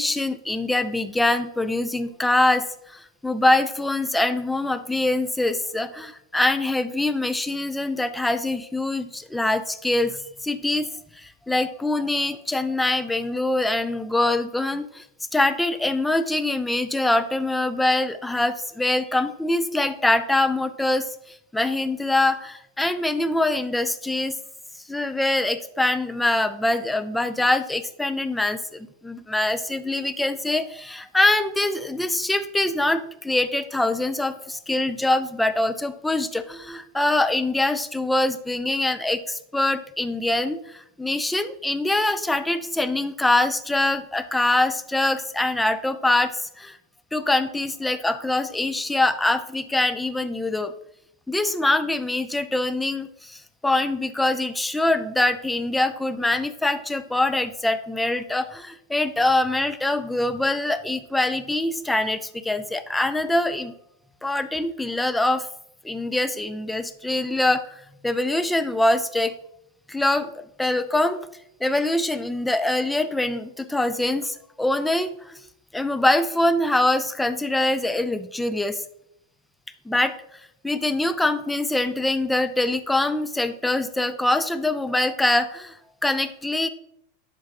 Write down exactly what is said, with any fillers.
India began producing cars, mobile phones, and home appliances, uh, and heavy machinery that has a huge, large scale. Cities like Pune, Chennai, Bangalore, and Gurgaon started emerging a major automobile hubs where companies like Tata Motors, Mahindra, and many more industries were expand ma- Baj- Bajaj expanded mass- massively, we can say. And this this shift is not created thousands of skilled jobs but also pushed uh, India towards bringing an expert Indian nation. India started sending cars, truck, uh, cars, trucks, and auto parts to countries like across Asia, Africa, and even Europe. This marked a major turning point because it showed that India could manufacture products that melt uh, it uh, melt a global equality standards. We can say another important pillar of India's industrial uh, revolution was the clock telecom revolution in the earlier two thousands. Only a mobile phone was considered as a luxurious, but with the new companies entering the telecom sectors, the cost of the mobile ca- connectivity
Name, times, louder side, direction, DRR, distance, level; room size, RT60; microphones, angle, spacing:
voice 1, 0.0-10.9 11.2-15.1 15.3-24.3 24.9-46.8 47.1-50.7 51.3-63.7 64.2-65.5 65.8-69.4 69.9-71.2 71.6-75.4 75.7-78.8 79.9-80.2 80.6-86.7, left 2 dB, 5° left, 11 dB, 0.6 m, -24 dB
11.0 x 4.5 x 2.9 m, 0.77 s
hypercardioid pair, 110°, 0 cm